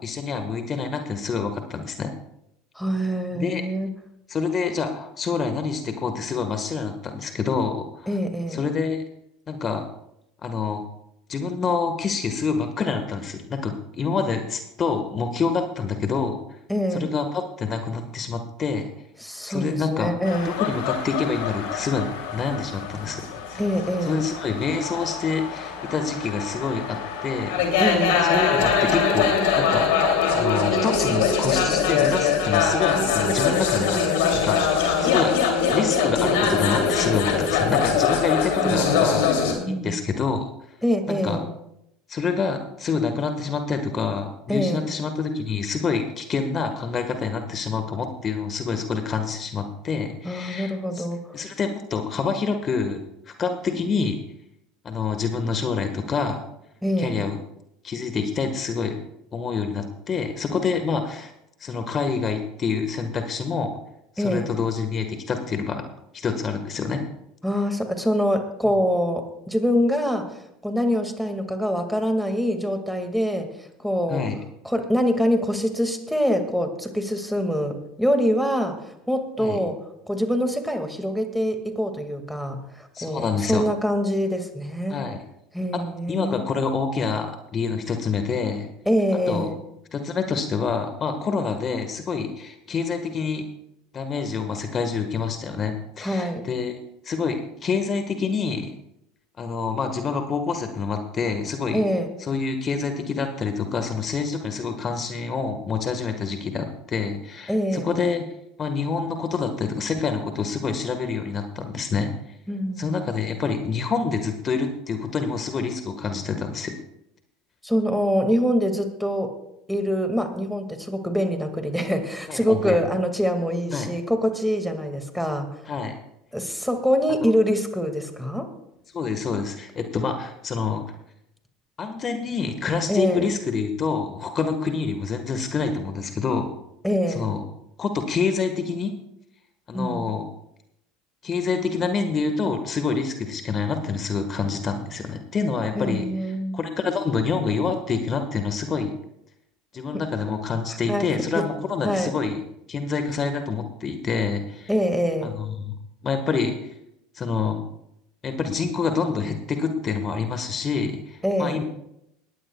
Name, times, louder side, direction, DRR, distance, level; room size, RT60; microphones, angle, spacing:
voice 1, 0.0-2.1 3.3-3.6 4.3-8.1 8.5-9.0 9.5-9.9 10.4-10.8 11.3-16.4 16.9-18.9 19.5-20.1 20.4-23.2 23.5-23.6 24.0-27.7 28.2-30.0 30.3-34.0 34.3-34.7 35.0-35.4 35.7-39.2 39.7-40.4 41.1-41.4 42.1-51.1 51.3-54.2 54.8-56.5 57.0-57.4 57.8-59.0 59.3-61.3 61.6-63.7 64.1-65.9 66.1-67.0 74.1-74.4 79.4-79.6 82.9-83.6 84.9-85.2 85.7-85.8 86.1-88.7 89.3-89.5 89.9-93.4 93.9-96.8 97.0-98.7 99.4-101.8 102.2-108.2 108.6-112.1 112.8-116.7 122.3-122.8 123.7-123.9 125.7-125.9 128.9-130.9 131.8-136.6 137.1-137.4 137.8-138.9 139.7-140.2 141.2-146.1 146.5-148.9 149.7-152.4 152.7-154.7 155.2-155.7 156.0-156.7 157.1-157.6 158.2-161.6, left 5 dB, 35° left, 6 dB, 1.7 m, -27 dB
voice 2, 2.8-3.9 8.1-8.7 16.7-17.1 19.2-20.6 23.6-24.3 27.8-28.2 38.6-39.3 39.6-40.1 40.8-41.5 44.5-44.9 50.2-51.3 56.8-57.2 64.2-64.5 67.4-70.4 70.6-73.5 73.8-74.3 74.6-79.8 80.1-85.0 85.5-86.4 88.9-89.6 96.0-96.4 101.7-102.1 107.5-107.9 112.5-113.4 117.6-119.3 119.7-125.6 126.3-128.5 132.9-133.3 136.8-137.3 139.7-140.1 145.8-146.6 149.9-150.0 150.9-151.0 151.3-151.4 151.8-152.1 154.7-155.3 161.2-161.6, equal, ahead, 6 dB, 2.2 m, -25 dB
sound 1, 20.2-39.5, left 6 dB, 70° left, 3.1 m, -23 dB
20.5 x 15.5 x 2.4 m, 0.80 s
hypercardioid pair, 75°, 0 cm